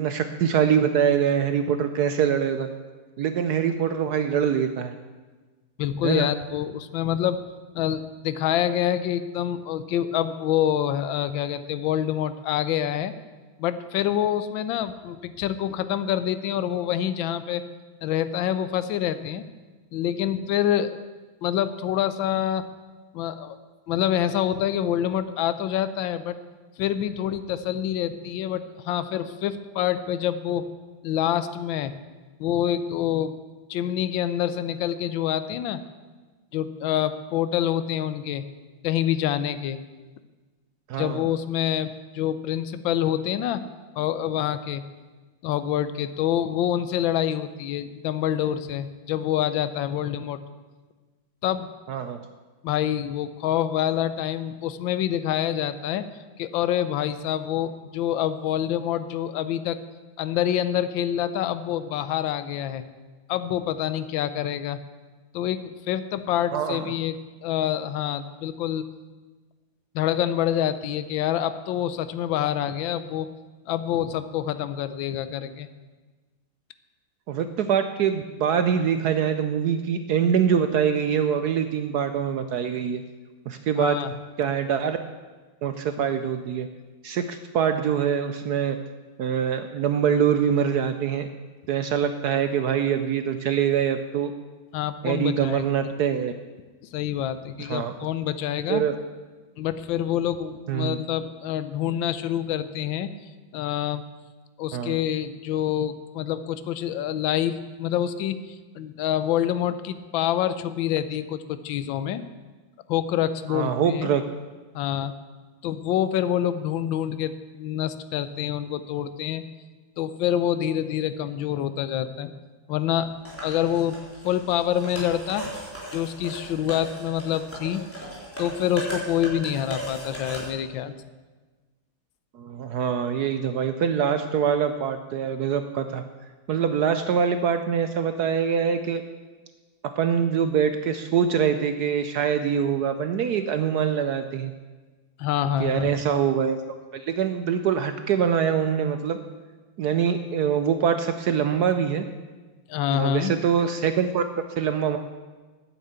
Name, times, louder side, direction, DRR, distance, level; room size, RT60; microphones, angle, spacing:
voice 1, 0.0-2.7 3.2-5.0 6.0-6.3 40.9-41.2 51.9-52.2 66.5-66.9 77.3-83.0 83.5-84.0 84.4-85.0 85.6-86.7 87.0-88.8 89.2-91.3 91.7-94.3 95.0-96.3 97.6-97.9 98.7-98.9 100.7-101.0 104.7-105.0 113.5-114.2 132.3-136.0 136.5-139.0 139.8-144.5 145.6-146.6 146.9-149.2 149.8-152.1 152.9-154.2 154.6-155.0, right 8 dB, 70° right, 9 dB, 1.0 m, -24 dB
voice 2, 5.8-7.4 7.7-13.1 13.6-17.6 18.0-19.4 19.9-21.0 21.4-22.7 23.1-23.6 23.9-26.4 26.8-30.7 31.0-31.9 32.4-33.4 33.7-35.8 36.5-38.5 38.8-39.8 41.0-43.6 44.0-44.8 45.4-50.4 51.4-51.7 52.6-56.1 56.4-59.8 60.2-62.8 63.3-64.8 65.3-68.9 69.9-73.3 73.7-75.7 83.8-84.1 94.7-95.6 96.9-98.8 99.6-103.1 103.5-104.0 104.6-108.4 108.8-112.2 112.9-114.1 114.7-115.1 115.6-119.4 120.0-122.3 122.7-123.1 123.4-124.0 124.2-125.5 125.9-128.1 128.4-131.0 145.2-145.9 152.7-153.3, left 11 dB, 85° left, 12 dB, 1.4 m, -26 dB
sound 1, 123.2-130.5, equal, 5° left, 3.5 m, -37 dB
10.0 x 9.3 x 8.1 m, 1.3 s
omnidirectional pair, 2.1 m